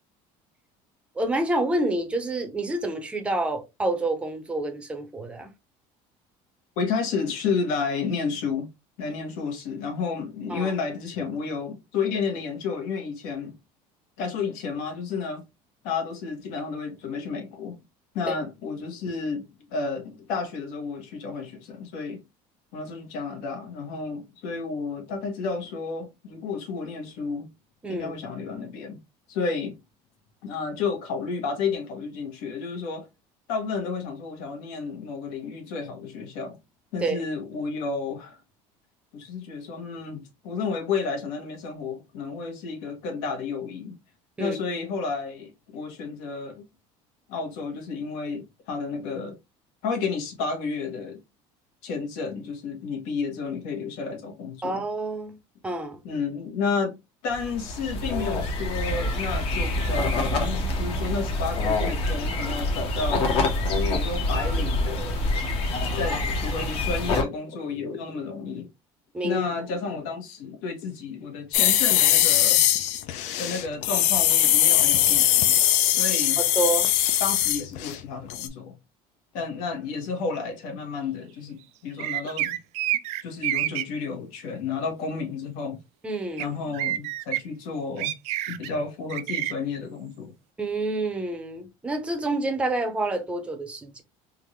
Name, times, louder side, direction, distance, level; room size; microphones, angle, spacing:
voice 1, 1.2-5.5 10.5-10.7 18.3-18.4 27.8-28.2 37.0-37.2 44.4-44.6 54.6-55.4 55.6-56.0 69.1-69.4 76.4-76.9 86.0-86.5 90.6-94.0, right 2 dB, 10° right, 0.6 m, -28 dB
voice 2, 6.8-8.7 9.0-13.5 14.2-15.4 15.8-17.8 18.1-22.2 22.7-27.5 27.9-29.0 29.3-29.8 30.4-33.1 33.5-36.6 36.9-38.4 39.1-43.9 44.4-46.6 47.3-49.4 49.8-51.2 51.8-54.8 56.0-57.0 57.2-63.4 63.9-65.2 65.8-68.7 69.2-72.6 73.4-75.6 75.9-76.4 77.2-78.7 79.3-82.6 83.2-85.8 86.4-88.1 88.5-90.3, left 5 dB, 80° left, 1.5 m, -31 dB
sound 1, 57.3-67.2, left 2 dB, 45° left, 0.9 m, -26 dB
sound 2, 71.5-78.0 78.3-78.5, left 12 dB, 65° left, 0.5 m, -21 dB
sound 3, 82.0-83.8 86.4-86.5 86.7-87.4 88.0-88.7 89.1-89.5, right 14 dB, 55° right, 0.4 m, -28 dB
3.7 x 2.6 x 2.9 m
cardioid pair, 165°, 13 cm